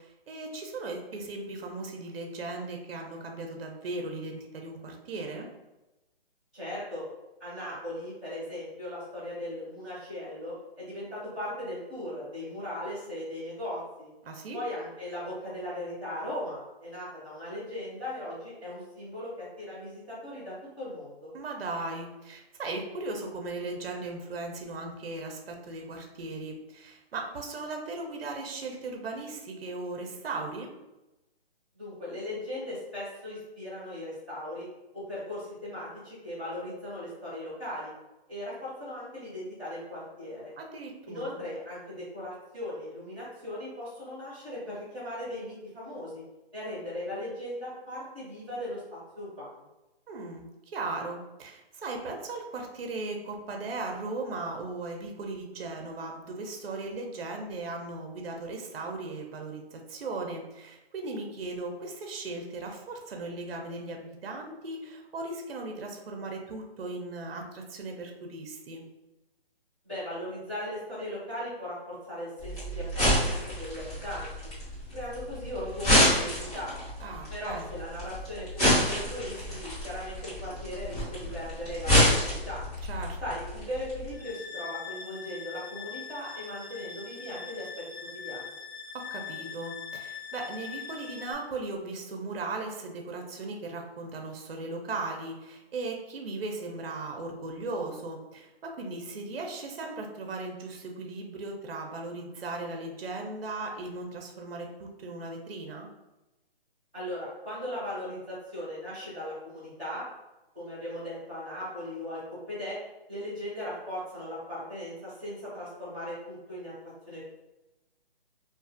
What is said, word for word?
E ci sono e esempi famosi di leggende che hanno cambiato davvero l'identità di un quartiere? Certo, a Napoli, per esempio, la storia del Munaciello è diventato parte del tour, dei murales e dei negozi. Ah Poi sì? anche la Bocca della Verità a Roma è nata da una leggenda e oggi è un simbolo che attira visitatori da tutto il mondo. Ma dai, sai, è curioso come le leggende influenzino anche l'aspetto dei quartieri, ma possono davvero guidare scelte urbanistiche o restauri? Dunque, le leggende spesso ispirano i restauri o percorsi tematici che valorizzano le storie locali e rafforzano anche l'identità del quartiere. Addirittura. Inoltre, anche decorazioni e illuminazioni possono nascere per richiamare dei miti famosi e rendere la leggenda parte viva dello spazio urbano. Mm, chiaro. Sai, penso al quartiere Coppadea a Roma o ai vicoli di Genova, dove storie e leggende hanno guidato restauri e valorizzazione. Quindi mi chiedo, queste scelte rafforzano il legame degli abitanti o rischiano di trasformare tutto in attrazione per turisti? Beh, valorizzare le storie locali può rafforzare il senso di appartenenza degli abitanti, creando così orgoglio e identità. Ah, Però se la bene, narrazione punta sui turisti, chiaramente il quartiere rischia di perdere autenticità. certo. Sai, il vero equilibrio si trova coinvolgendo la comunità e mantenendo vivi anche gli aspetti quotidiani. Ho capito. Beh, nei vicoli di Napoli ho visto murales e decorazioni che raccontano storie locali e chi vive sembra orgoglioso. Ma quindi si riesce sempre a trovare il giusto equilibrio tra valorizzare la leggenda e non trasformare tutto in una vetrina? Allora, quando la valorizzazione nasce dalla comunità, come abbiamo detto a Napoli o al Coppedè, le leggende rafforzano l'appartenenza senza trasformare tutto in attrazione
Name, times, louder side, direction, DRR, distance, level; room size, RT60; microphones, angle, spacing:
voice 1, 0.0-5.5 14.2-14.6 21.3-30.7 40.6-41.4 50.1-68.8 77.0-77.7 82.9-83.2 88.9-105.9, right 3 dB, 65° right, 2 dB, 0.5 m, -37 dB
voice 2, 6.5-7.0 7.4-14.1 14.5-21.3 31.7-34.7 34.9-37.9 38.3-40.5 41.1-46.2 46.5-49.5 69.8-74.3 74.9-76.7 77.3-82.6 83.2-87.9 88.1-88.5 106.9-110.0 110.5-112.8 113.1-116.7 117.1-117.2, left 1 dB, 10° left, -16 dB, 0.7 m, -38 dB
sound 1, 72.4-84.1, equal, 35° left, 1.2 m, -28 dB
sound 2, 84.1-91.3, left 6 dB, 75° left, 0.9 m, -42 dB
2.4 x 2.3 x 2.5 m, 1.0 s
hypercardioid pair, 175°, 31 cm